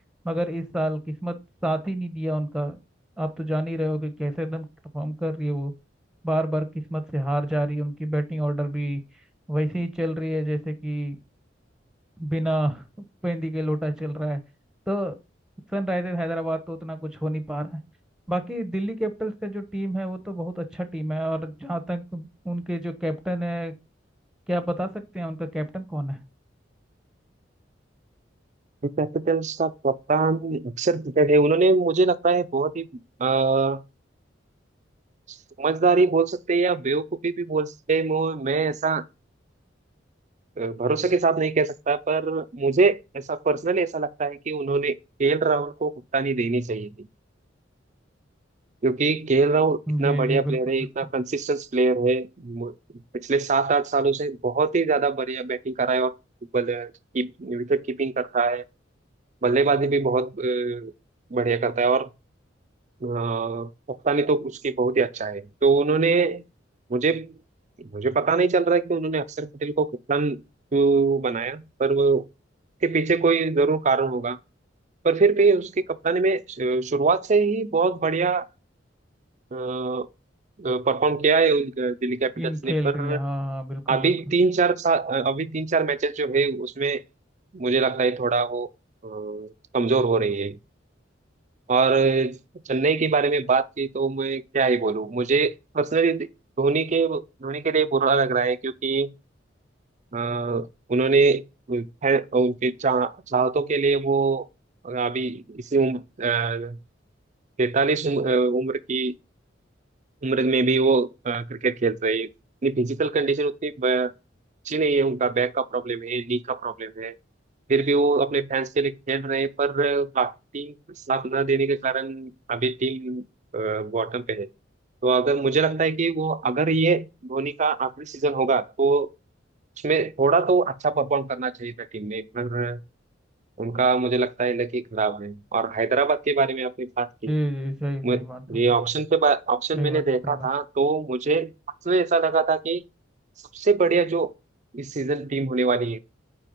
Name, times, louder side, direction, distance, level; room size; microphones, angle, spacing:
voice 1, 0.2-1.4 1.6-2.8 3.2-4.7 4.9-5.7 6.2-9.0 9.5-11.2 12.2-12.8 13.2-14.4 14.9-15.2 15.7-17.8 18.3-23.7 24.5-26.2 49.9-51.1 82.4-84.1 137.3-138.7 139.7-140.5, right 1 dB, 5° right, 1.0 m, -28 dB
voice 2, 29.0-32.9 33.2-33.8 35.6-39.0 40.6-44.9 45.2-47.1 48.8-52.7 53.1-56.1 56.5-58.6 59.4-60.9 61.3-62.1 63.0-66.4 66.9-67.3 67.8-70.4 70.7-72.2 72.8-74.4 75.0-78.4 79.5-80.1 80.6-83.2 83.9-87.0 87.5-88.7 89.0-90.6 91.7-92.4 92.7-96.3 96.6-99.1 100.1-101.4 101.7-104.4 104.8-106.8 107.6-109.1 110.2-112.3 112.6-114.1 114.7-117.1 117.7-120.7 121.1-123.2 123.5-124.5 125.0-129.1 129.8-132.8 133.6-137.3 138.0-141.5 141.8-142.8 143.5-144.3 144.7-146.0, right 4 dB, 40° right, 0.5 m, -23 dB
9.2 x 3.4 x 5.3 m
head